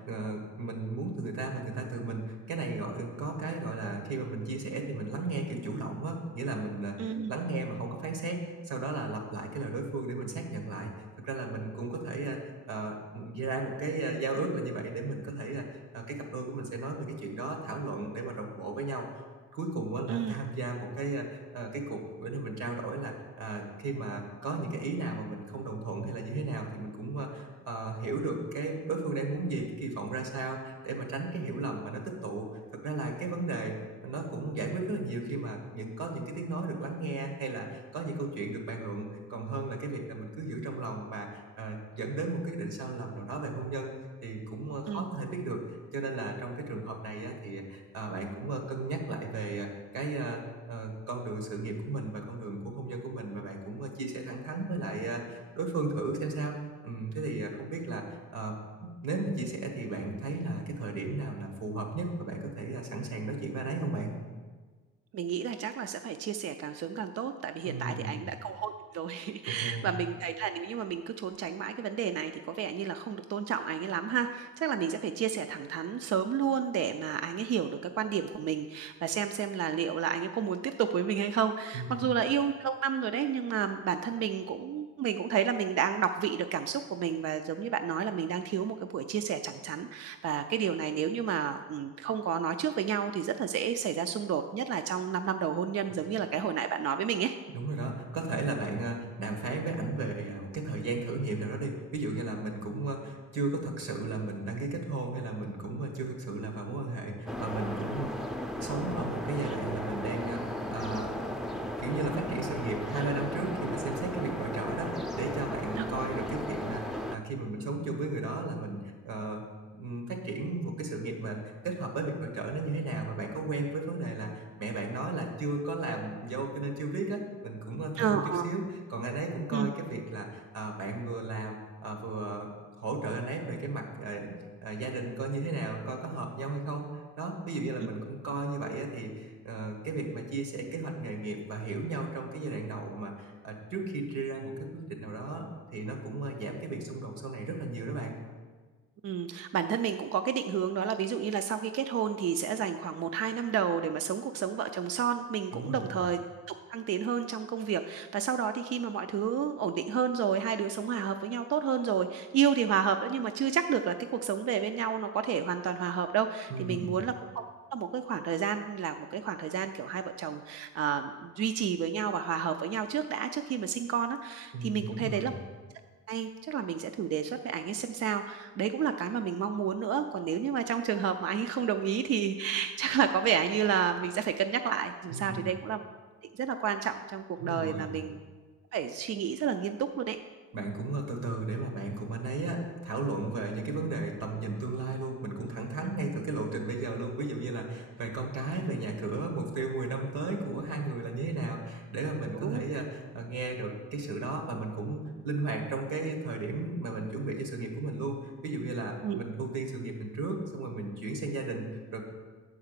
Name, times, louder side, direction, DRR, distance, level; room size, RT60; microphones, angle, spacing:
voice 1, 0.0-10.9 11.2-19.2 19.5-33.7 34.0-49.7 49.9-50.4 50.7-56.5 56.8-58.5 58.8-64.1 67.6-68.2 69.4-69.9 81.7-82.1 97.5-108.3 108.6-111.1 111.8-119.4 119.7-132.5 132.8-134.3 134.6-145.4 145.7-148.1 155.5-156.0 166.5-167.0 174.5-175.3 185.1-185.5 187.4-188.0 190.5-212.0, right 3 dB, 90° right, 4 dB, 1.5 m, -35 dB
voice 2, 7.0-7.3 20.1-20.3 44.9-45.0 65.1-97.4 115.8-115.9 128.0-128.5 129.5-129.7 149.0-156.2 156.7-167.4 167.7-175.3 176.1-185.8 186.3-188.2 188.7-190.2 202.4-202.6 209.0-209.2, right 8 dB, 55° right, 8 dB, 0.4 m, -31 dB
sound 1, 107.3-117.2, equal, ahead, 0.5 m, -35 dB
7.1 x 4.8 x 6.6 m, 1.4 s
cardioid pair, 90°, 30 cm